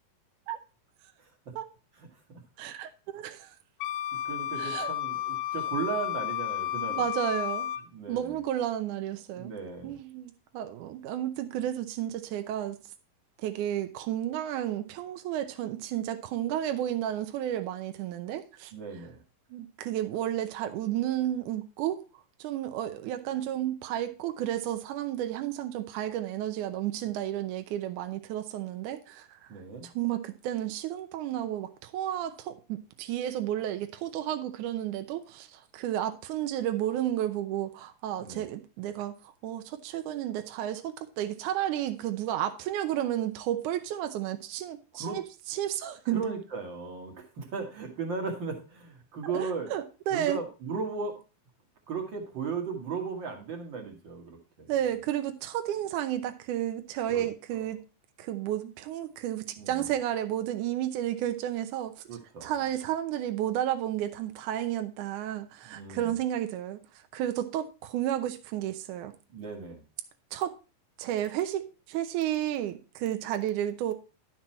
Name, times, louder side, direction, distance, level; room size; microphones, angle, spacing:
voice 1, 1.2-1.5 2.0-2.7 4.1-7.1 7.9-8.4 9.3-10.0 18.7-19.2 29.5-29.9 38.2-38.5 44.9-45.2 46.1-49.7 50.1-51.2 51.9-54.7 57.1-57.3 59.6-59.9 62.0-62.6 65.6-66.1 69.3-69.8, right 5 dB, 45° right, 1.7 m, -36 dB
voice 2, 2.6-3.6 4.6-4.9 6.9-7.7 8.1-9.5 9.8-12.8 13.4-18.7 19.5-22.0 22.4-29.5 29.8-45.2 45.5-46.2 49.3-50.4 54.7-57.8 58.2-62.0 62.4-66.8 67.1-69.1 70.3-70.6 71.0-73.9, right 12 dB, 75° right, 2.1 m, -32 dB
Wind instrument woodwind instrument, 3.8-7.9, left 12 dB, 85° left, 2.4 m, -32 dB
11.0 x 6.1 x 4.3 m
omnidirectional pair, 4.0 m